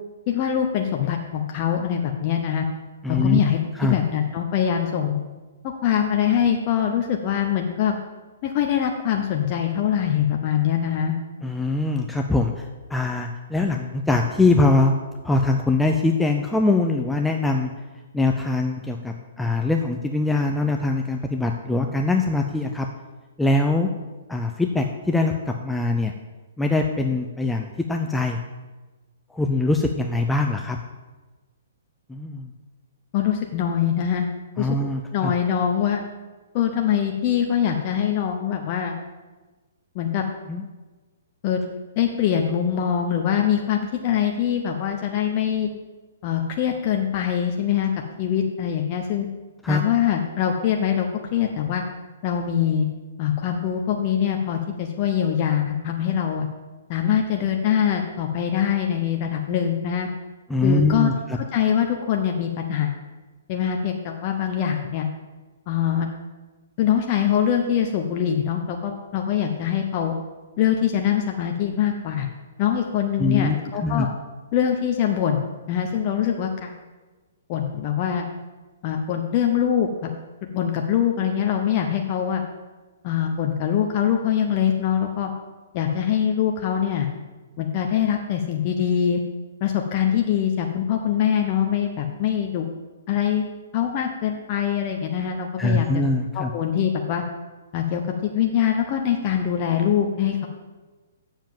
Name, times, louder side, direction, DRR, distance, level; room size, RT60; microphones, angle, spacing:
voice 1, 0.3-2.7 3.1-5.2 5.6-8.0 8.4-11.1 33.1-34.3 34.6-34.7 35.1-36.0 36.5-38.9 39.9-40.2 41.4-41.6 42.0-45.7 46.2-49.3 49.7-51.8 52.2-52.9 53.2-56.5 56.9-60.1 60.6-61.1 61.4-62.9 63.5-65.1 65.7-66.1 66.8-70.1 70.6-72.3 72.6-74.1 74.5-76.7 77.5-78.3 78.8-80.1 80.5-82.4 83.0-85.3 85.7-87.1 87.6-89.2 89.6-92.7 93.1-96.0 96.3-97.2 97.7-100.5, left 9 dB, 40° left, 3 dB, 0.8 m, -23 dB
voice 2, 3.0-3.4 3.7-4.0 11.4-14.9 15.2-17.7 18.1-22.9 23.4-23.9 24.3-26.1 26.6-28.4 29.3-30.8 32.1-32.5 34.6-35.3 40.5-40.6 49.6-49.8 60.5-61.1 73.2-74.1 95.6-96.5, left 2 dB, 5° left, 2 dB, 0.6 m, -22 dB
7.3 x 7.2 x 7.4 m, 1.2 s
figure-of-eight pair, 125°, 0 cm